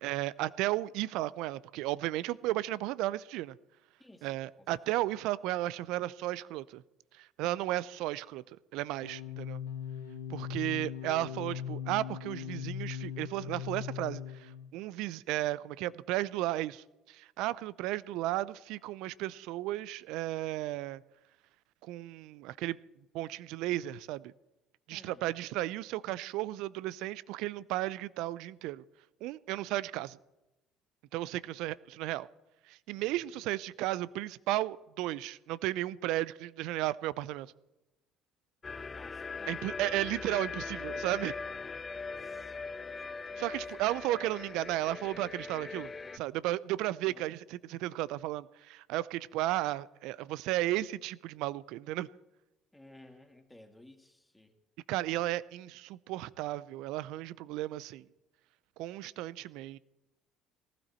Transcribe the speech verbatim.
É, até eu ir falar com ela, porque obviamente eu, eu bati na porta dela nesse dia, né? Sim, sim. É, até eu ir falar com ela, eu achava que ela era só escrota. Mas ela não é só escrota, ela é mais, entendeu? Porque ela falou, tipo, ah, porque os vizinhos ficam... Ele falou, ela falou essa frase. Um viz... é, como é que é? Do prédio do lado, é isso. Ah, porque no prédio do lado ficam umas pessoas é, com aquele pontinho de laser, sabe? Distra... Pra distrair o seu cachorro, os adolescentes, porque ele não para de gritar o dia inteiro. Um, eu não saio de casa. Então eu sei que isso não é real. E mesmo se eu saísse de casa, o principal, dois, não tem nenhum prédio que dê janela pro meu apartamento. É, impo... é, é literal impossível, sabe? Só que, tipo, ela não falou que era me enganar, ela falou pra ela acreditar naquilo, sabe? Deu pra, deu pra ver que ela tinha certeza do que ela tava falando. Aí eu fiquei, tipo, ah, é, você é esse tipo de maluca, entendeu? Hum, entendo, ixi. E, cara, e ela é insuportável, ela arranja problema, assim, constantemente.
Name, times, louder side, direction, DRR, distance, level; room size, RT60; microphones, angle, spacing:
voice 1, 0.0-3.6 4.2-6.8 7.1-8.4 8.7-9.6 10.3-21.0 21.8-22.8 23.1-24.3 24.9-28.8 29.2-30.2 31.1-32.3 32.7-37.5 39.5-41.3 43.4-52.1 54.9-58.0 58.8-59.8, right 16 dB, 70° right, 19 dB, 0.5 m, -34 dB
voice 2, 4.0-5.2 11.1-11.8 24.9-25.3 32.9-33.3 38.9-39.9 42.0-43.5 43.8-44.8 46.9-47.3 52.7-54.5, left 1 dB, 10° left, 5 dB, 2.3 m, -59 dB
sound 1, 9.0-14.7, left 9 dB, 85° left, 0.9 m, -40 dB
sound 2, 38.6-46.2, left 4 dB, 30° left, 0.6 m, -40 dB
19.0 x 15.5 x 4.4 m, 0.96 s
hypercardioid pair, 60°, 0 cm